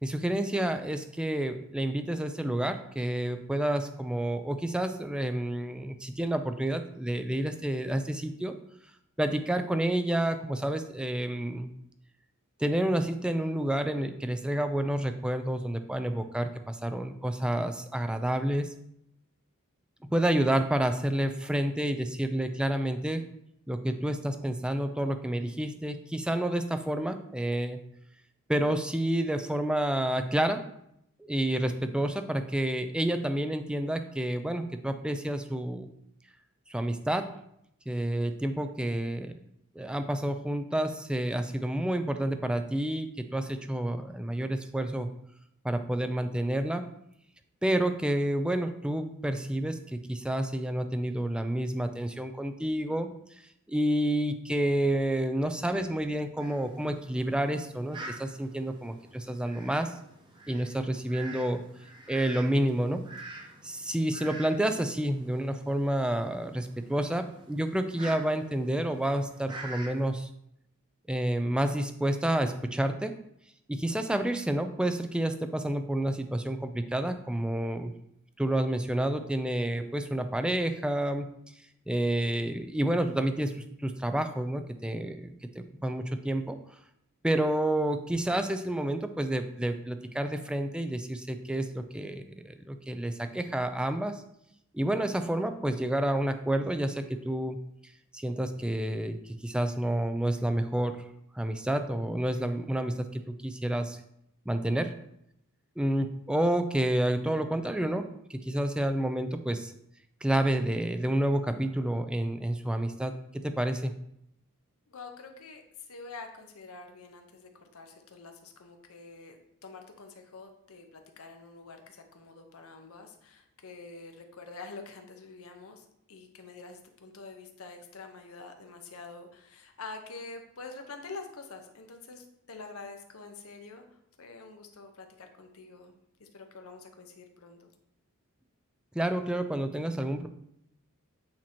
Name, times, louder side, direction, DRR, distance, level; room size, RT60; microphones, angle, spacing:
voice 1, 0.0-8.5 9.2-11.7 12.6-18.7 20.1-23.2 23.7-27.8 28.5-30.6 31.3-35.9 36.7-37.3 37.9-39.3 39.8-45.1 45.6-46.9 47.6-53.1 53.7-59.9 60.5-61.6 62.1-63.0 63.6-70.3 71.1-73.1 73.7-77.9 78.4-81.3 81.9-86.6 87.2-94.2 94.7-97.6 98.1-101.0 101.3-104.0 104.5-104.9 105.8-109.7 110.2-113.9 138.9-140.3, right 1 dB, 5° right, 7 dB, 0.3 m, -29 dB
Fowl, 56.4-70.1, right 2 dB, 20° right, 0.9 m, -47 dB
voice 2, 114.9-133.8 134.2-137.7, left 3 dB, 70° left, 5 dB, 0.8 m, -46 dB
8.6 x 2.9 x 4.3 m, 0.76 s
head